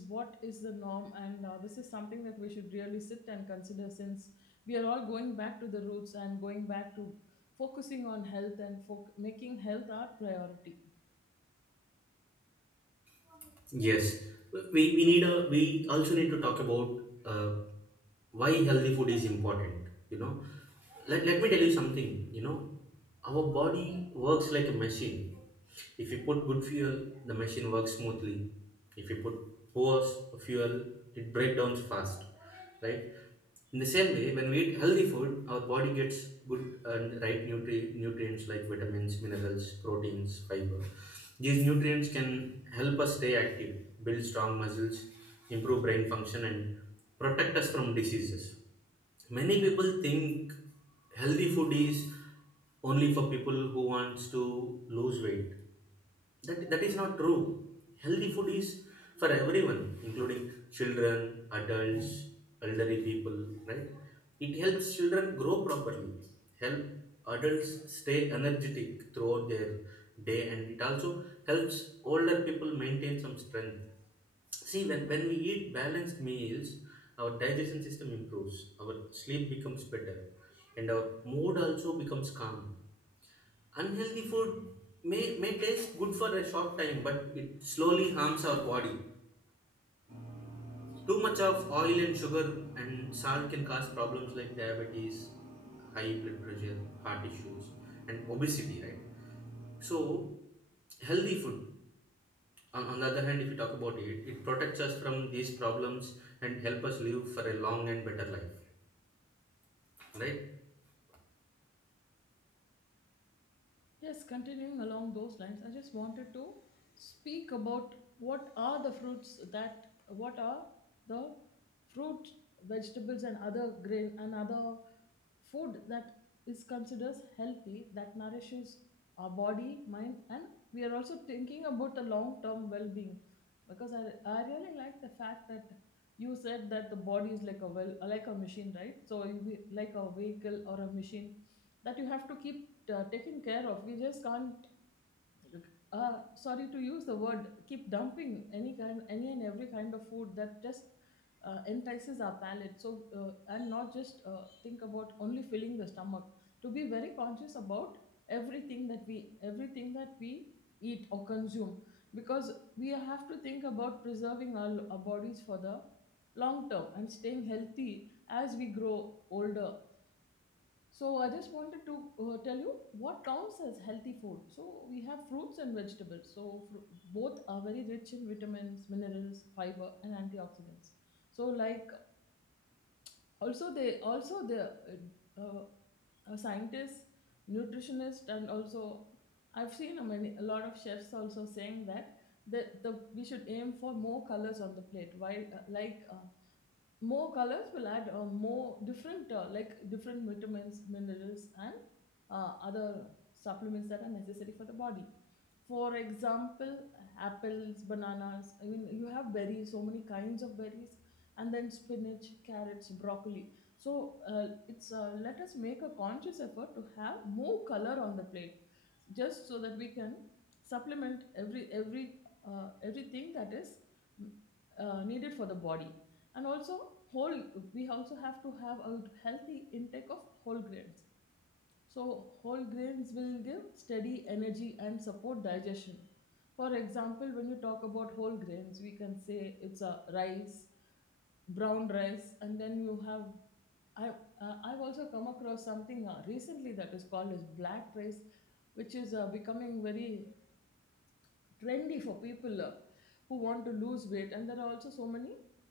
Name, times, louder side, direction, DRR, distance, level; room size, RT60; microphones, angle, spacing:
voice 1, 0.0-4.3 4.7-7.1 7.6-10.7 114.0-116.6 117.0-119.8 120.1-120.7 121.1-121.3 121.9-122.3 122.6-124.8 125.5-126.1 126.5-128.8 129.2-133.2 133.7-135.6 136.2-141.3 141.8-142.6 142.9-144.6 145.4-150.8 151.4-156.3 156.6-157.9 158.3-160.4 160.8-161.8 162.1-165.8 166.4-168.0 168.3-169.8 170.9-180.8 181.3-182.0 183.1-183.2 183.4-185.1 185.4-185.7 186.3-187.0 187.5-189.0 189.5-192.1 192.5-196.3 197.0-201.8 202.3-205.1 205.7-210.9 211.4-213.4 213.8-214.5 214.8-218.5 219.1-220.2 220.7-222.1 222.4-223.7 224.2-224.3 224.7-225.9 226.3-230.9 232.0-236.1 236.6-240.6 241.5-243.4 244.0-248.2 248.8-250.3 251.6-252.8 253.0-255.4, left 4 dB, 50° left, 9 dB, 0.3 m, -40 dB
voice 2, 13.7-16.9 17.2-17.6 18.3-19.8 20.1-20.6 20.9-22.6 23.2-25.4 25.7-28.4 29.0-29.4 29.7-30.9 31.1-33.2 33.7-43.7 44.0-46.6 47.2-48.5 49.3-50.4 51.1-52.3 52.8-55.4 56.4-57.6 58.0-62.2 62.6-63.9 64.4-66.1 66.6-66.9 67.2-68.9 69.1-73.7 74.6-80.2 80.7-82.7 83.7-84.6 85.0-88.9 91.1-95.3 95.9-96.8 97.0-97.6 98.1-99.0 99.8-100.2 101.0-101.6 102.7-108.4 110.0-110.4, right 1 dB, 10° right, -3 dB, 1.4 m, -33 dB
sound 1, 90.1-100.3, right 1 dB, 25° right, 2.2 m, -49 dB
8.9 x 4.2 x 2.6 m, 0.74 s
head